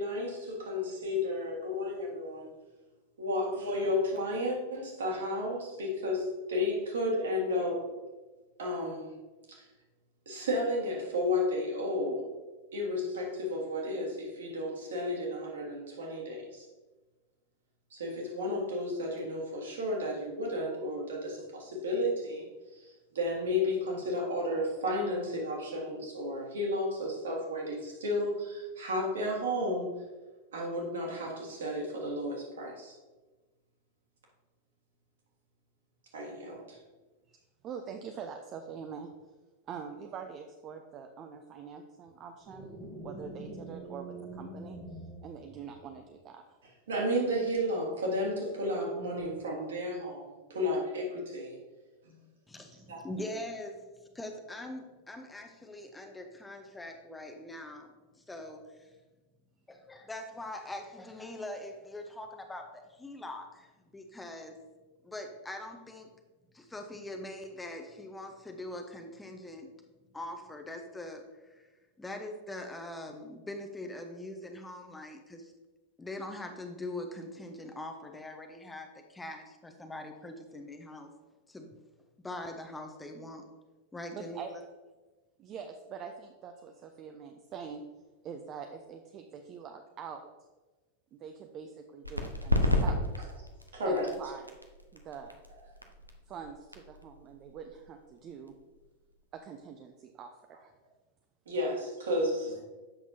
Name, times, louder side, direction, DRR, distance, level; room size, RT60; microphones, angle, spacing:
voice 1, 0.0-2.5 3.2-7.8 8.6-9.1 9.5-9.6 10.2-12.3 12.7-16.7 17.9-22.5 22.7-22.9 23.1-29.9 30.5-32.9 36.1-36.8 46.9-51.6 52.9-53.0 93.7-94.1 101.5-101.8 102.1-102.4, left 1 dB, 65° right, -1 dB, 1.6 m, -32 dB
voice 2, 37.6-39.1 39.7-42.7 43.0-46.6 52.7-52.8 84.1-84.5 85.4-87.8 88.2-90.3 91.1-93.3 93.8-94.6 94.9-95.4 96.3-98.5 99.3-100.7, right 6 dB, 30° right, 5 dB, 0.5 m, -44 dB
sound 1, 42.4-46.1, right 2 dB, 15° right, 1.0 m, -45 dB
voice 3, 52.5-53.8 54.1-57.9 58.3-58.9 59.7-63.7 63.9-64.6 65.0-66.1 66.5-69.7 70.1-71.7 72.0-75.5 76.0-81.1 81.5-81.8 82.2-83.5 83.9-84.4, left 1 dB, 10° left, 4 dB, 0.6 m, -42 dB
sound 2, 92.0-99.4, left 1 dB, 90° right, 0.6 m, -34 dB
7.8 x 5.9 x 2.7 m, 1.2 s
figure-of-eight pair, 90°, 0 cm